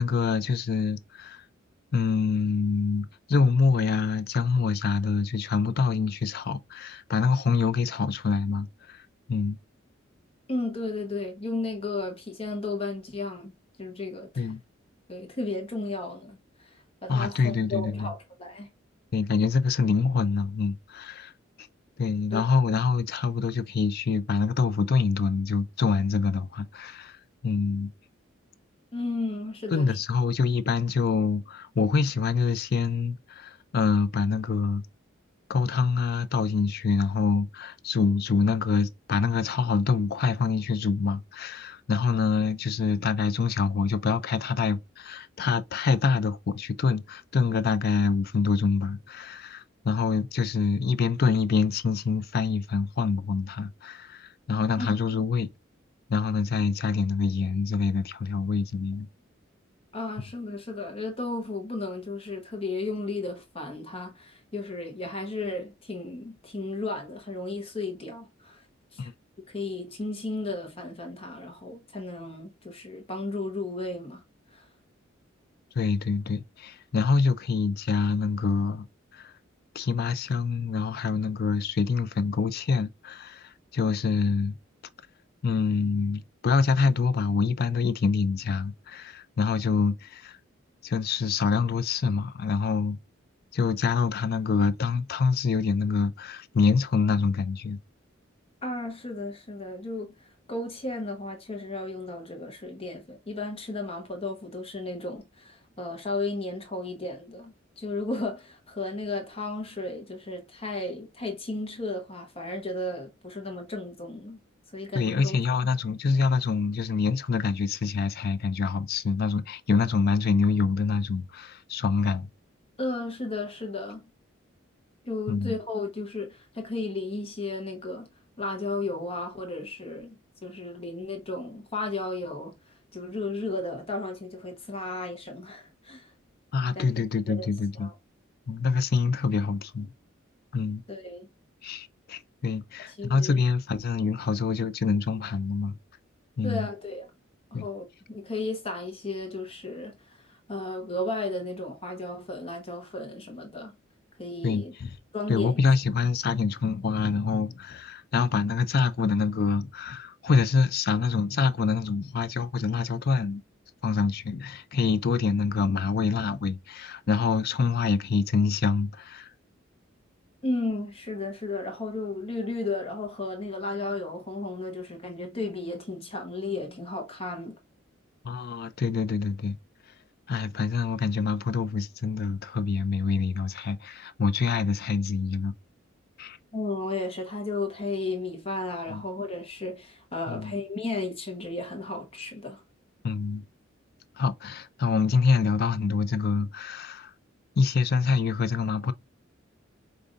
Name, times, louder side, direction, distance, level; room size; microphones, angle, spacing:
voice 1, 0.0-1.4 1.9-9.0 9.3-9.6 14.4-14.6 17.1-18.1 19.1-21.3 22.0-27.2 27.4-27.9 29.7-34.8 35.5-55.5 56.1-59.1 69.0-69.1 75.8-78.9 79.1-79.3 79.8-84.6 85.4-90.4 90.8-93.0 93.5-97.8 114.9-122.3 125.3-125.5 136.5-137.9 138.5-139.9 140.5-140.8 141.6-145.7 146.4-146.7 147.5-147.7 154.4-154.9 155.3-163.4 163.8-169.3 178.2-179.6 180.3-185.5 186.2-186.4 188.9-189.0 190.3-190.5 193.0-193.5 194.2-197.1 197.6-198.9, left 5 dB, 50° left, 0.4 m, -26 dB
voice 2, 10.5-13.5 13.8-14.5 15.1-18.7 22.3-22.5 28.9-30.0 54.8-55.0 59.9-68.6 68.9-69.1 69.5-74.2 74.5-74.7 98.6-114.4 114.7-115.4 122.8-124.0 125.0-128.1 128.4-136.1 136.7-136.9 137.3-137.5 137.8-137.9 140.9-141.3 142.8-143.4 146.4-147.1 147.5-153.7 154.2-154.7 155.1-155.6 170.4-177.6 186.5-192.6, left 2 dB, 30° left, 1.0 m, -34 dB
5.0 x 2.6 x 2.4 m
head